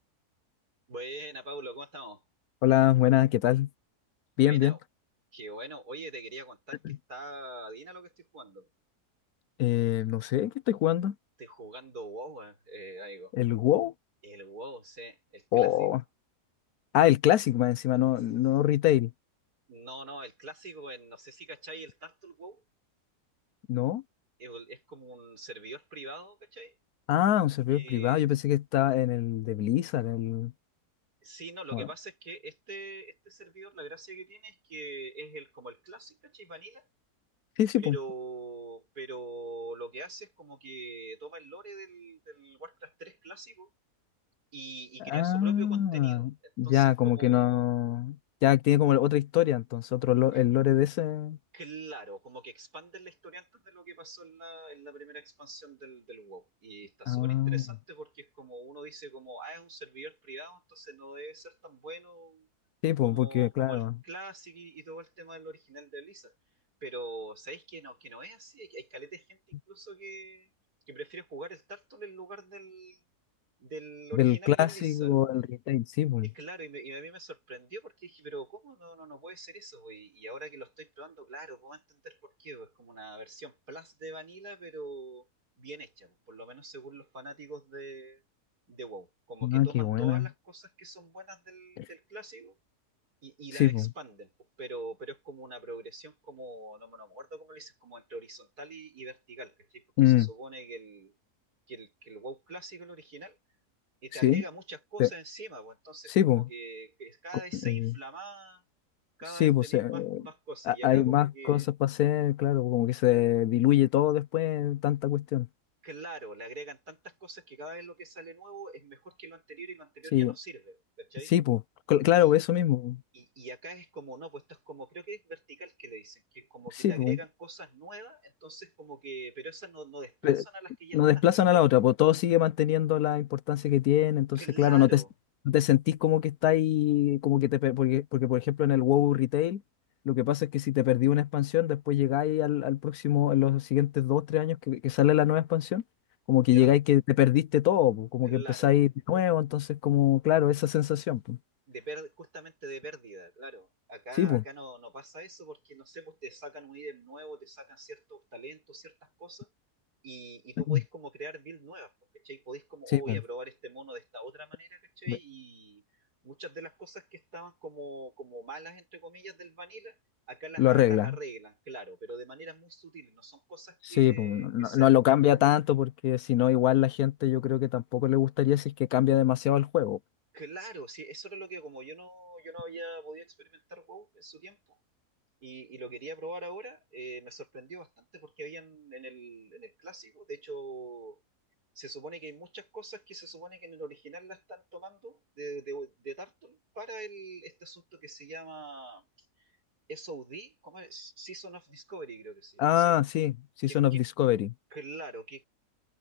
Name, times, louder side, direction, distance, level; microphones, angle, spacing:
voice 1, 0.9-2.2 4.4-4.8 5.3-8.7 11.4-13.3 14.2-16.0 19.7-22.6 24.4-26.7 27.7-28.2 31.2-36.8 37.8-43.7 44.5-46.3 46.6-47.7 50.3-50.4 51.5-62.5 63.0-66.3 66.8-69.4 69.7-70.5 70.9-73.0 73.6-75.1 76.2-85.3 85.6-88.2 88.7-92.5 93.2-94.3 94.6-101.1 101.7-103.4 104.0-108.6 109.2-111.7 115.8-121.3 122.1-122.4 123.1-131.0 131.5-131.6 134.3-135.1 146.5-146.7 148.2-148.7 151.7-159.5 160.0-165.8 166.2-170.0 170.3-175.6 180.3-184.8 185.4-191.2 191.7-199.5 199.9-203.0 203.7-204.0 204.7-205.4, right 2 dB, 80° right, 6.6 m, -44 dB
voice 2, 2.6-3.7 4.4-4.8 6.8-7.0 9.6-11.1 13.3-13.9 15.5-16.0 16.9-19.1 23.7-24.0 27.1-30.5 31.7-31.9 37.6-38.0 45.1-46.3 46.6-48.2 48.4-51.4 57.1-57.6 62.8-63.9 74.1-76.3 89.4-90.3 93.6-93.9 100.0-100.3 104.2-104.4 105.0-105.1 106.1-106.5 107.6-107.9 109.4-110.2 110.7-115.5 120.1-120.3 121.3-121.6 121.9-123.0 126.8-127.2 130.2-130.4 130.9-135.0 135.4-139.6 140.1-145.8 146.3-151.4 154.2-154.4 160.7-160.8 162.9-163.2 165.1-165.2 170.6-171.2 173.9-180.0 202.6-203.3 203.6-204.5, left 13 dB, 75° left, 1.2 m, -24 dB
omnidirectional pair, 1.6 m